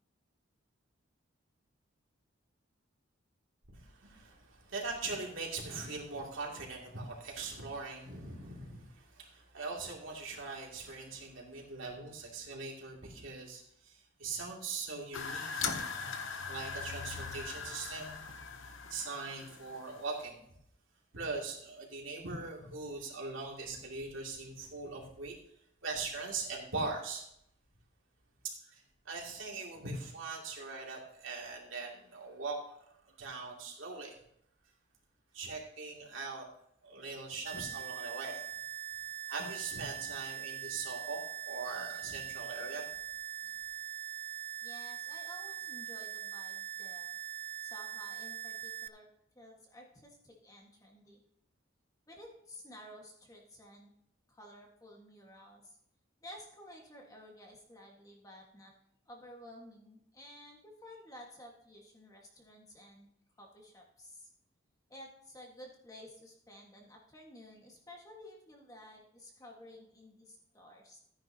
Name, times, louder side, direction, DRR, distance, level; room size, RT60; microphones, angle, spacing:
voice 1, 3.7-15.8 16.5-18.2 18.9-20.4 21.1-25.3 25.8-27.2 28.6-32.6 33.1-34.1 35.3-36.4 36.8-38.4 39.3-42.8, right 3 dB, 75° right, -2 dB, 2.6 m, -41 dB
sound 1, 15.1-20.2, left 5 dB, 70° left, 0.9 m, -40 dB
sound 2, 37.5-48.9, right 11 dB, 35° right, 0.4 m, -42 dB
voice 2, 44.6-47.2 47.6-49.1 49.3-51.2 52.1-53.9 54.3-55.8 56.2-58.7 59.0-63.1 63.4-64.3 64.9-71.0, left 1 dB, 15° left, -1 dB, 1.6 m, -53 dB
14.0 x 9.6 x 2.9 m, 0.74 s
head